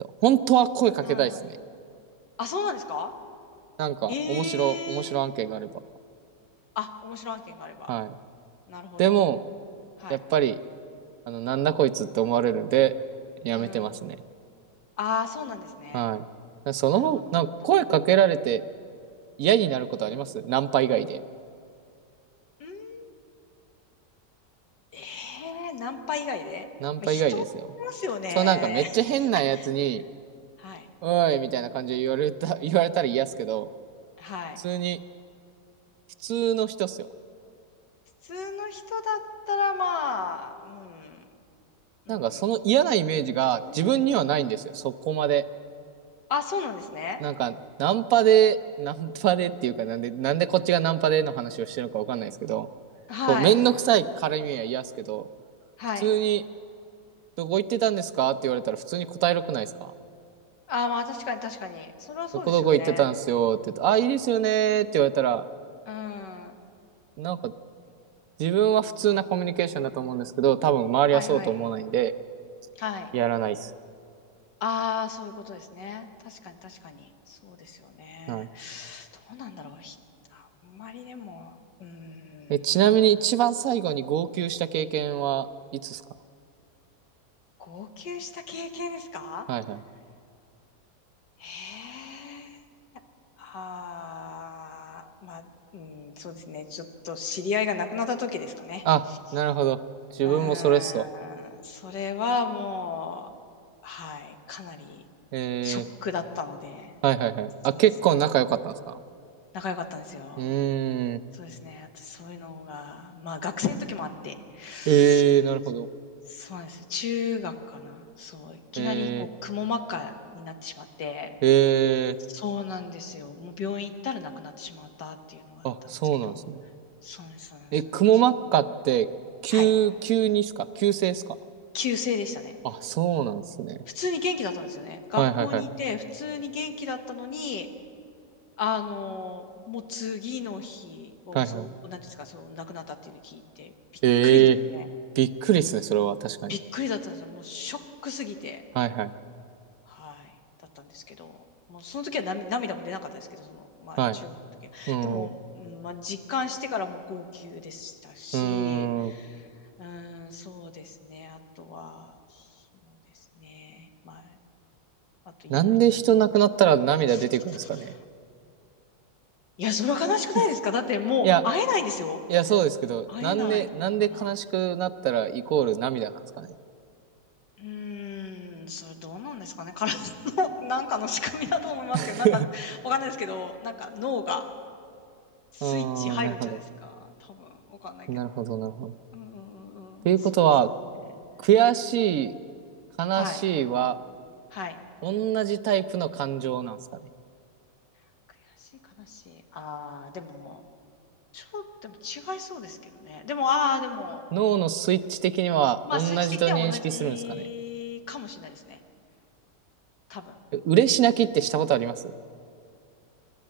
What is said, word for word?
本当は声かけたいですね。あ、そうなんですか？なんか、え面白、面白案件があれば。あ、面白い案件があれば。はい。なるほど。でも、はい、やっぱり、あの、なんだこいつって思われるんで、やめてますね。うん、ああ、そうなんですね。はい。その、なんか声かけられて嫌になることあります？ナンパ以外で。うんえー、ナンパ以外で？ナンパ以外ですよ。いますよね。そう、なんかめっちゃ変なやつに、はい、おいみたいな感じで言われた、言われたら嫌ですけど、はい、普通に、普通の人っすよ。普通の人だったらまあ、うん。なんかその嫌なイメージが自分にはないんですよ、そこまで。あ、そうなんですね。なんかナンパでナンパでっていうかなんでなんでこっちがナンパでの話をしてるのかわかんないですけど、はい、こう面倒くさい絡みは嫌ですけど、はい、普通にどこ行ってたんですかって言われたら普通に答えるくないですか？あ、まあ確かに確かに。それはそうですよね。どこどこ行ってたんですよって言って、あ、いいですよねって言われたら、うん、なんか自分は普通なコミュニケーションだと思うんですけど、多分周りはそうと思わないんで、はいはい、やらないです。ああ、そういうことですね。確かに確かにそうですよね。はい、どうなんだろう。あんまりでも、うん。え、ちなみに一番最後に号泣した経験はいつですか？号泣した経験ですか？はいはい。へえ。ああ、まあ、うん、そうですね。ちょっと知り合いが亡くなった時ですかね。あ、なるほど。自分もそれっすわ。それはもう、はい。かなりショックだったので、えー、はいはいはい。あ、結構仲良かったんですか？仲良かったんですよ。うーん。そうですね。私そういうのがまあ学生の時もあって。えー、なるほど。そうなんです。中学かな。そういきなりこうくも膜下になってしまって。えー、そうなんですよ。もう病院行ったら亡くなってしまったっていうのがあったんですけど。あ、そうなんですね。そうなんです。え、くも膜下って急、はい、急にですか？急性ですか？急性でしたね。あ、そうなんですね。普通に元気だったんですよね。学校にいて普通に元気だったのに、あのもう次の日を、はいはい、そうなんですか、そう亡くなったっていうのを聞いてびっくりですね。えー、びっくりですね、それは確かに。びっくりだったんですよ。もうショックすぎて。はいはい。はい、だったんですけど、もうその時は涙も出なかったですけど、そのまあ、はい、中学の時は。うん、でも、まあ実感してからも号泣でしたし、うん、うん、そうですね。あとはそうですね。まあ、あとなんで人亡くなったら涙出てくるんですかね。いや、それは悲しくないですか？だってもう会えないですよ。いや、そうですけど、なんでなんで悲しくなったらイコール涙なんですかね。うーん、それどうなんですかね。体のなんかの仕組みだと思いますけど、なんかわかんないですけど、なんか脳がスイッチ入るんじゃないですか。多分わかんないけど。なるほどなるほど。ということは。悔しい、悲しいは、はい、同じタイプの感情なんですかね。悔しい、悲しい。ああ、でも、ちょっと違いそうですけどね。でも、ああ、でも。脳のスイッチ的には同じと認識するんですかね。かもしれないですね。多分。嬉し泣きってしたことあります？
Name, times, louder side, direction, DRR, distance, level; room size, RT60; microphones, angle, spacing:
voice 1, 0.2-1.6 3.8-5.7 7.9-8.2 9.0-9.4 10.1-10.6 11.3-12.9 13.4-14.2 15.9-16.2 16.7-18.6 19.4-21.2 26.8-27.4 28.4-30.0 31.0-33.7 34.6-35.0 36.2-37.1 42.1-45.4 47.2-47.5 47.8-52.7 53.3-55.3 56.0-56.4 57.4-59.9 62.5-65.4 67.2-67.5 68.4-72.1 73.1-73.7 78.3-78.5 82.5-85.5 85.7-86.0 89.5-89.8 98.9-99.0 99.3-99.8 100.1-101.1 105.3-105.8 107.0-109.0 110.4-111.2 114.9-115.9 118.8-119.3 121.4-122.2 125.6-126.6 127.7-129.1 129.4-131.2 132.6-133.8 135.2-135.6 141.3-141.7 144.0-144.6 145.2-146.6 148.7-149.1 154.0-154.2 154.9-155.3 158.3-159.1 165.5-167.9 171.2-171.4 172.3-176.1 176.4-176.5 181.9-182.4 185.6-186.5 188.1-188.9 190.0-190.7 191.4-192.3 193.0-194.0 195.0-196.8 204.3-207.4 210.5-212.1, right 11 dB, 65° right, 13 dB, 1.0 m, -24 dB
voice 2, 1.0-1.4 2.4-3.1 4.1-5.2 6.8-7.9 8.7-9.2 10.0-10.2 13.5-13.9 15.0-16.1 16.9-17.7 20.1-20.3 22.6-23.1 24.9-26.7 27.0-27.4 27.8-28.9 29.5-29.7 30.6-30.9 34.2-34.6 38.2-39.2 39.5-41.2 42.1-42.4 43.6-44.2 46.3-47.2 53.1-53.6 55.8-56.1 60.7-63.0 65.9-66.6 71.1-71.5 72.8-73.1 74.6-80.0 80.3-82.6 87.6-89.5 91.4-92.7 93.4-98.9 100.2-103.3 103.8-105.0 105.6-107.0 109.5-110.6 111.3-115.2 116.3-121.4 122.3-125.7 126.2-126.4 127.0-127.8 129.5-129.7 131.7-132.6 133.9-137.7 138.6-143.7 144.2-144.8 146.5-148.6 149.9-150.3 150.8-151.4 151.7-154.4 154.7-159.5 159.8-162.5 162.8-162.9 163.4-164.4 165.4-165.8 167.1-167.2 167.7-167.9 169.6-172.2 173.1-173.7 174.0-174.3 177.6-184.5 185.5-187.0 187.2-188.1 189.1-190.4 193.1-193.4 194.5-194.8 198.6-198.7 199.0-200.6 201.3-204.2 205.8-208.8 210.1-210.4, left 5 dB, 80° left, 6 dB, 1.9 m, -33 dB
28.5 x 13.0 x 7.5 m, 2.4 s
omnidirectional pair, 1.9 m